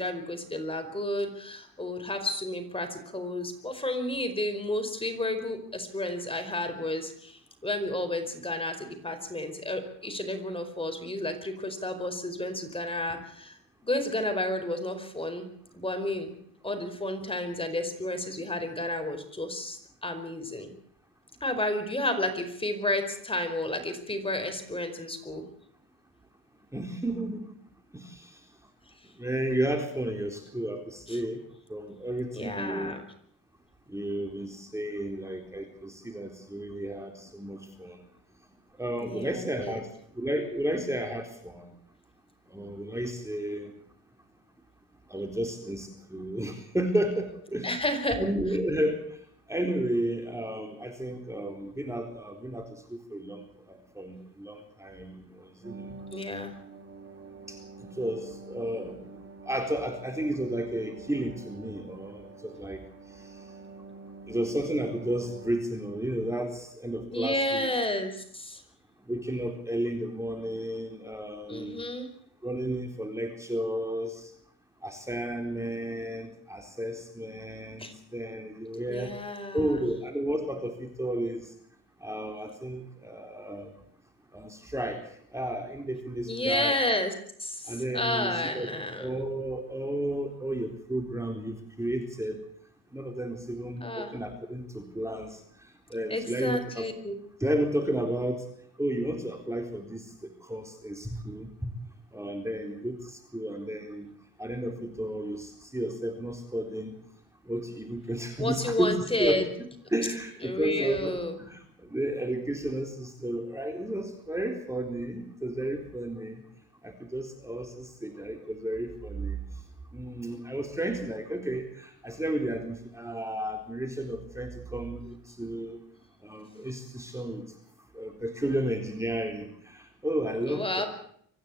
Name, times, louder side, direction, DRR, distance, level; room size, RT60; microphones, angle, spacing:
voice 1, 0.0-13.6 13.8-15.5 15.7-16.3 16.6-20.7 21.4-25.4 31.1-31.2 32.3-33.0 39.0-39.8 47.6-48.2 56.1-56.5 67.1-68.6 71.5-72.1 77.8-77.9 78.9-79.8 86.2-87.1 87.4-89.1 93.8-94.1 96.1-97.1 108.4-109.5 110.4-111.4 130.5-130.9, left 1 dB, 15° left, 7 dB, 4.8 m, -31 dB
voice 2, 26.7-27.5 27.9-28.4 29.2-31.4 31.7-32.9 33.9-38.0 38.8-39.9 40.1-41.7 42.5-43.7 45.1-47.7 48.2-49.0 49.5-55.9 57.5-59.1 59.4-62.8 63.1-63.3 64.3-67.7 69.1-71.8 72.4-74.3 74.8-79.2 79.5-81.5 82.0-83.7 84.3-85.0 85.3-86.7 87.7-88.7 89.0-92.4 92.9-96.9 97.4-98.5 98.8-101.7 102.1-104.1 104.4-106.9 107.5-109.5 109.9-116.4 116.8-119.4 119.9-125.8 126.2-127.4 127.9-130.8, right 1 dB, 10° right, 4 dB, 4.1 m, -33 dB
sound 1, 55.6-65.5, right 4 dB, 30° right, 4.2 m, -47 dB
25.5 x 15.0 x 8.4 m, 0.65 s
cardioid pair, 95°, 38 cm